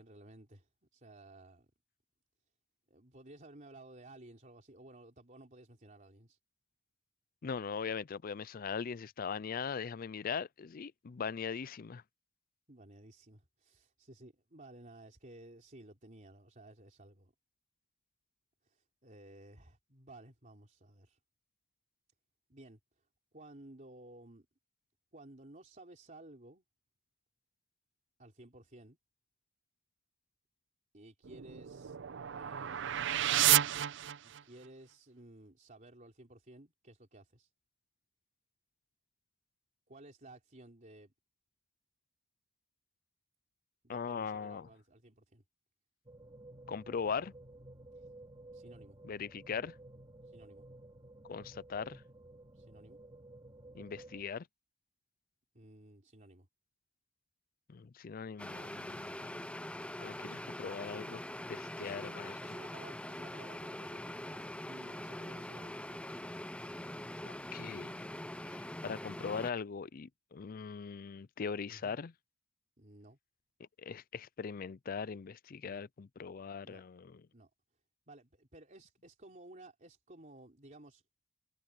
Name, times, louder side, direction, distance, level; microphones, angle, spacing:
voice 1, 0.0-1.7 2.9-6.4 12.7-17.3 18.6-21.2 22.5-22.8 23.3-24.5 25.1-26.6 28.2-29.0 30.9-32.0 32.3-32.9 34.2-37.5 39.9-41.1 43.8-45.4 47.9-48.1 48.5-49.0 50.2-50.7 52.5-53.0 55.5-56.5 61.7-62.0 62.3-66.6 71.7-72.0 72.8-73.2 75.6-75.8 76.6-76.8 77.3-77.5 78.1-81.0, right 2 dB, 40° right, 3.7 m, -56 dB
voice 2, 7.4-12.0 43.9-44.7 46.7-47.3 49.0-49.8 51.3-52.0 53.7-54.5 57.7-59.4 60.0-61.2 61.5-62.4 67.2-68.0 68.5-72.1 73.8-77.2, left 6 dB, 45° left, 0.4 m, -40 dB
sound 1, 31.2-34.7, right 12 dB, 60° right, 0.5 m, -31 dB
sound 2, 46.1-54.2, right 2 dB, 25° right, 2.9 m, -54 dB
sound 3, 58.4-69.5, left 1 dB, 5° left, 0.7 m, -43 dB
head